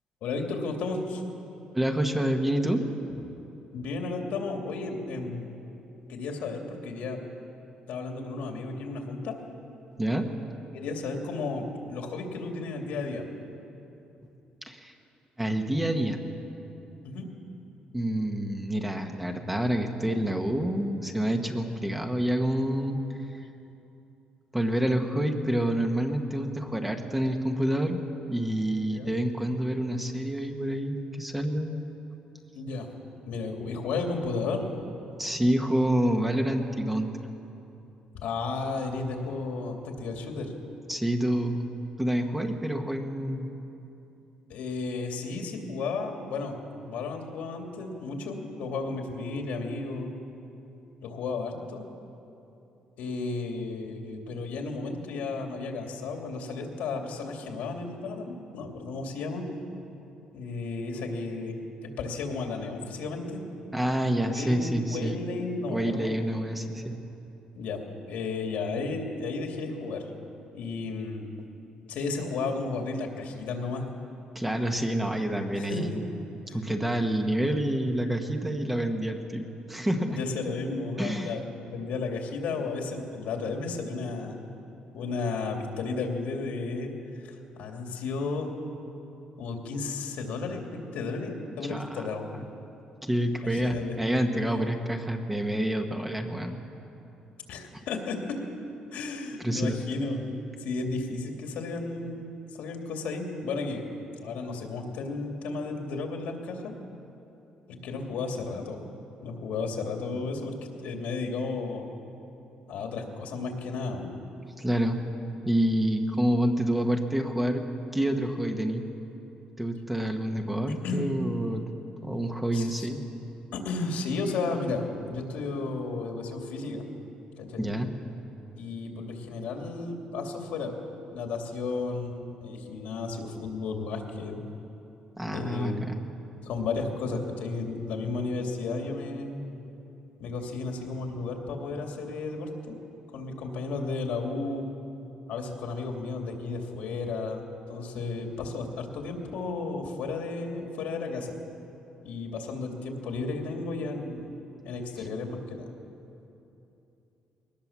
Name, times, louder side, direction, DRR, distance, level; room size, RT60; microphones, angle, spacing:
voice 1, 0.2-1.2 3.7-5.5 6.1-7.2 7.9-9.4 10.7-13.2 17.0-17.3 28.9-29.2 32.5-32.9 33.3-34.7 38.1-40.5 44.5-46.6 46.8-50.1 51.0-51.8 53.0-59.5 60.3-63.4 64.3-66.1 67.5-67.8 68.1-70.1 70.5-71.3 71.9-73.9 75.5-76.0 76.5-76.6 80.1-84.5 84.9-86.9 87.2-88.5 89.4-92.4 93.5-94.0 94.5-94.6 97.5-98.4 98.9-103.9 104.2-106.7 107.8-108.8 109.2-111.9 112.7-114.1 120.7-121.1 122.5-122.9 123.5-126.9 127.4-127.7 128.6-130.7 131.1-134.4 135.3-135.8 136.4-139.4 140.2-142.8 143.1-144.7 145.3-151.3 152.0-154.3 154.6-155.7, left 3 dB, 80° left, 2 dB, 2.8 m, -33 dB
voice 2, 1.7-2.8 10.0-10.3 14.7-14.9 15.4-16.2 17.9-23.0 23.3-23.4 24.5-28.0 28.3-31.7 35.2-37.1 40.9-41.7 42.0-43.5 63.7-65.2 65.7-67.0 74.3-76.0 76.5-80.2 81.0-81.4 91.7-91.9 92.3-92.4 93.0-96.6 97.7-97.8 99.4-99.8 114.6-115.0 115.4-117.6 117.9-118.8 119.6-121.6 122.0-123.0 127.6-127.9 135.2-135.9, right 1 dB, 5° right, 3 dB, 1.2 m, -28 dB
22.0 x 19.0 x 7.3 m, 2.8 s
cardioid pair, 180°, 3 cm